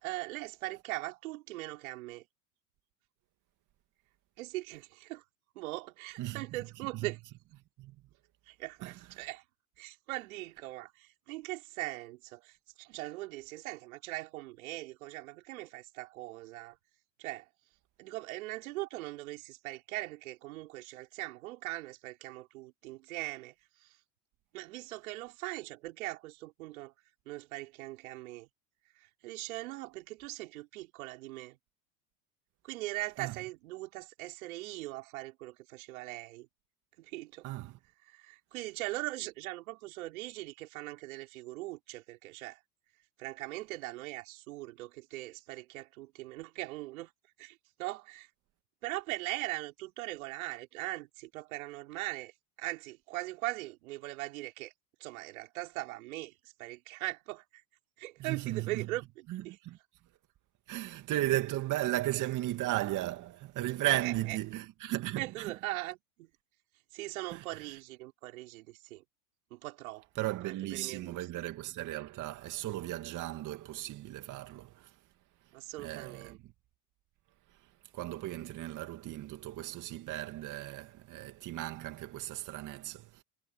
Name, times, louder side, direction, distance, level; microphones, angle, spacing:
voice 1, 0.0-2.2 4.4-5.2 5.5-7.2 8.5-9.4 9.8-16.8 17.2-17.5 18.0-23.5 23.8-24.0 24.5-26.9 27.3-28.5 29.0-31.6 32.6-36.5 37.0-37.5 38.1-42.6 43.2-47.1 47.4-48.3 48.8-52.3 52.6-54.7 55.0-57.6 58.0-59.6 64.0-64.4 65.2-66.3 66.9-69.0 69.5-70.1 70.5-71.3 75.5-76.4, right 19 dB, 70° right, 6.0 m, -40 dB
voice 2, 8.8-9.3 33.2-33.4 37.4-37.8 58.2-58.9 59.3-59.8 60.7-65.5 67.3-67.8 70.2-75.0 75.5-76.4 77.5-83.2, right 15 dB, 45° right, 2.5 m, -36 dB
hypercardioid pair, 95°, 44 cm